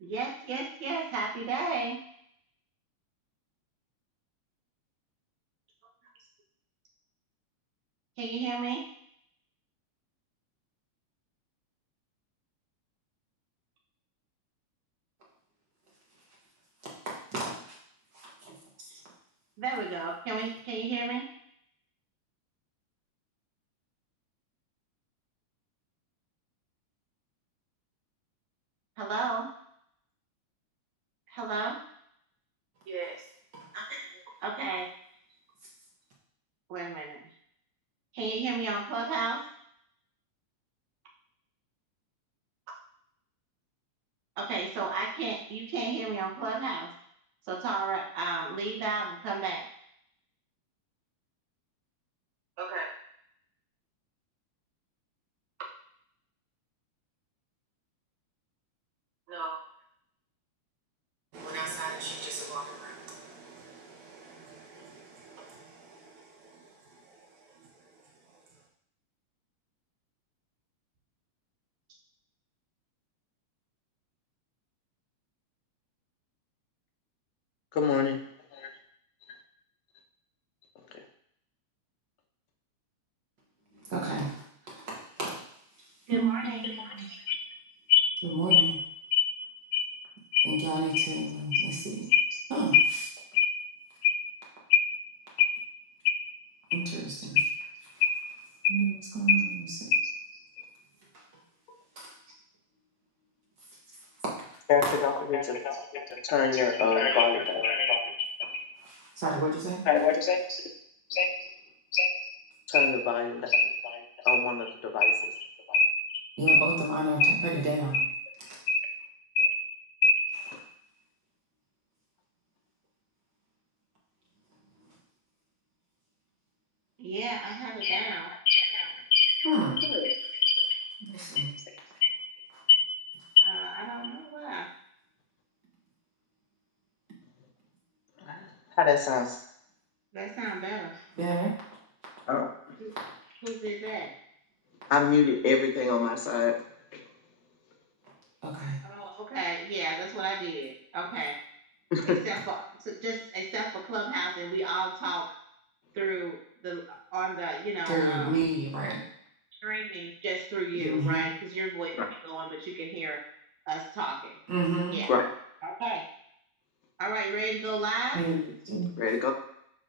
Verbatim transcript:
Yes, yes, yes. Happy day. Can you hear me? There we go. Can we can you hear me? Hello? Hello? Yes. Okay. Wait a minute. Can you hear me on Clubhouse? Okay, so I can't you can't hear me on Clubhouse. So Tara, um, leave out and come back. Okay. No. Went outside and she just walking around. Good morning. Okay. Okay. Good morning. Good morning. I think y'all need to, uh, let's see. Oh, interesting. I wonder what's going on. Let's see. Erica, don't forget to turn your uh, volume down. Sorry, what'd you say? Sorry, what'd you say? Turn the volume down on one of the devices. Yeah, both of mine are t- pretty down. Yeah, I have it down. Hmm. Let's see. Uh, I don't know why. How that sounds? That sound better. Better? Oh. Who, who did that? I muted everything on my side. Okay. Oh, okay. Yeah, that's what I did. Okay. Except for so just except for Clubhouse, and we all talk through the on the you know Through um me, right? streaming just through you, mm-hmm. right? Because your voice is going, but you can hear us talking. Mm-hmm. Yeah. Right. Okay. All right. You ready to go live? Ready to go.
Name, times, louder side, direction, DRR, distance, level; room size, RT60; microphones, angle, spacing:
voice 1, 0.0-2.0 8.2-8.8 19.6-21.2 29.0-29.5 31.3-31.8 32.9-33.2 34.4-34.9 36.7-37.2 38.1-39.4 44.4-46.9 47.5-49.6 52.6-52.9 59.3-59.6 61.3-67.2 86.1-86.6 127.0-128.3 133.5-134.7 140.1-140.9 142.8-142.9 143.4-144.1 148.8-151.3 152.0-155.3 155.9-156.4 156.6-158.4 159.6-161.9 162.2-163.2 163.7-164.4 164.9-165.1 165.6-166.0 167.0-168.2, right 3 dB, 75° right, -1 dB, 2.5 m, -34 dB
voice 2, 16.8-17.8 18.1-18.6 33.5-34.2 83.8-85.4 86.1-87.2 88.2-88.8 89.1-89.2 89.7-89.8 90.3-92.1 92.5-93.1 96.7-97.5 98.7-100.0 102.0-102.1 104.2-104.5 104.8-105.2 107.1-107.2 108.8-110.2 110.5-110.6 116.4-118.0 120.3-120.6 127.4-127.6 129.4-129.8 130.2-130.4 131.0-131.5 132.5-132.6 133.8-134.0 139.2-139.4 140.9-141.6 148.4-148.8 151.0-151.1 157.8-159.0 160.8-161.3 164.5-165.1 168.1-168.9, right 2 dB, 50° right, -3 dB, 1.6 m, -32 dB
voice 3, 77.7-78.2 78.5-78.7 87.3-87.4 87.9-88.0 88.5-88.6 89.1-89.3 89.7-89.8 90.3-90.5 90.9-91.1 91.5-91.6 92.1-92.2 92.7-92.9 93.3-93.5 94.0-94.1 94.7-94.8 95.4-95.5 98.0-98.1 99.9-100.0 104.7-108.0 109.9-110.4 111.1-111.3 111.9-112.1 112.7-115.1 115.7-115.9 116.5-116.6 117.2-117.3 117.9-118.1 118.7-118.8 119.4-119.5 120.0-120.1 127.8-128.1 128.5-129.5 129.8-130.1 130.4-130.8 131.4-131.5 132.0-132.1 132.7-132.8 133.4-133.5 138.3-138.5 138.8-139.3 142.3-142.5 144.9-146.6 151.9-152.2 162.0-162.1 165.1-165.2 169.0-169.3, left 6 dB, 80° left, 3 dB, 2.2 m, -24 dB
8.0 x 5.8 x 2.7 m, 0.67 s
omnidirectional pair, 3.4 m